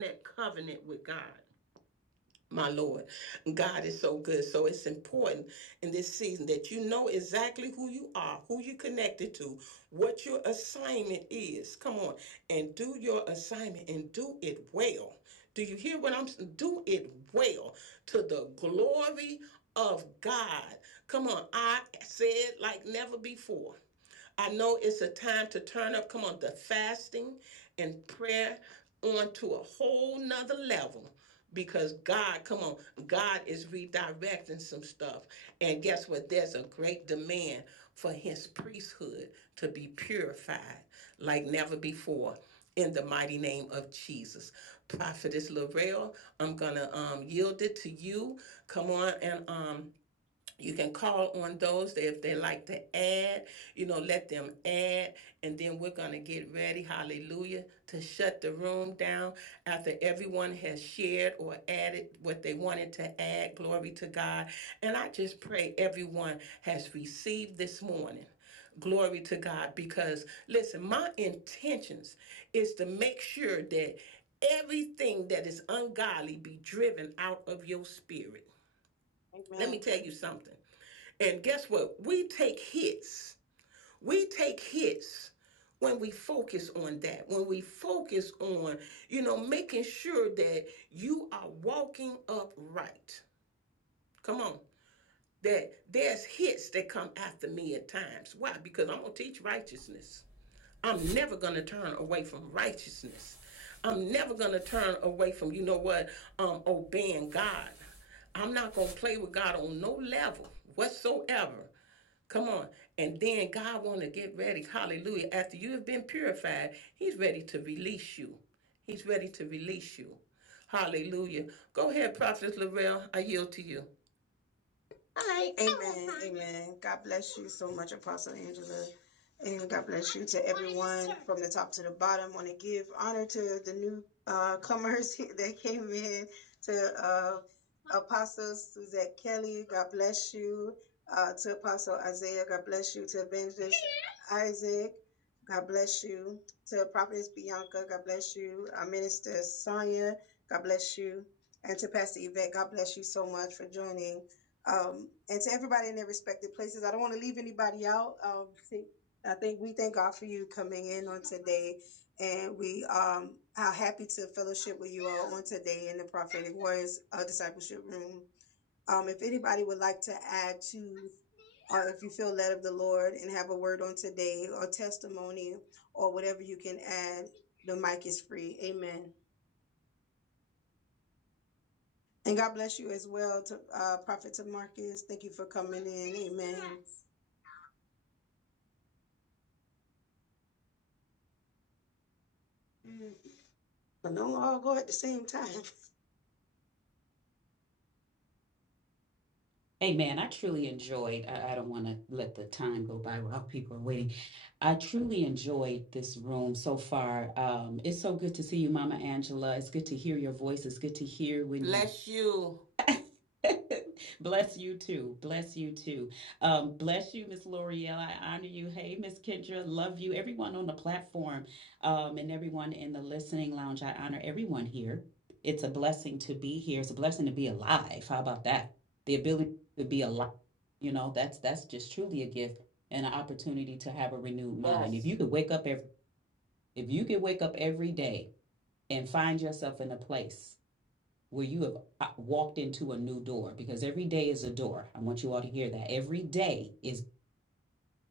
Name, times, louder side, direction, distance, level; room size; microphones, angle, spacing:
voice 1, 0.0-1.3 2.5-23.7 24.1-31.1 31.5-39.3 39.6-42.4 42.8-49.9 50.6-78.4 79.6-83.3 84.0-85.3 85.8-93.2 94.2-94.6 95.4-100.2 100.8-110.5 110.8-111.7 112.3-118.4 118.9-120.2 120.5-123.9 211.6-212.6 234.6-234.9, right 4 dB, 85° right, 0.5 m, -34 dB
voice 2, 79.3-79.8 125.2-128.9 129.4-137.4 137.9-140.7 141.1-144.9 145.5-146.4 146.7-150.2 150.5-151.2 151.6-154.2 154.6-158.9 159.2-161.8 162.2-168.2 168.9-171.1 171.4-175.6 175.9-177.3 177.6-179.1 182.2-186.8 187.5-187.7 192.8-193.3 194.0-195.7, left 6 dB, 55° left, 0.3 m, -35 dB
sound 1, 99.6-110.6, right 1 dB, 10° right, 1.1 m, -52 dB
voice 3, 199.8-211.8 212.9-213.0 213.4-225.0 225.4-228.6 229.1-229.5 229.8-230.3 230.8-232.5 232.9-235.8 236.8-238.2 238.9-240.5 241.3-247.0, right 1 dB, 30° right, 0.5 m, -34 dB
4.0 x 2.4 x 2.4 m
head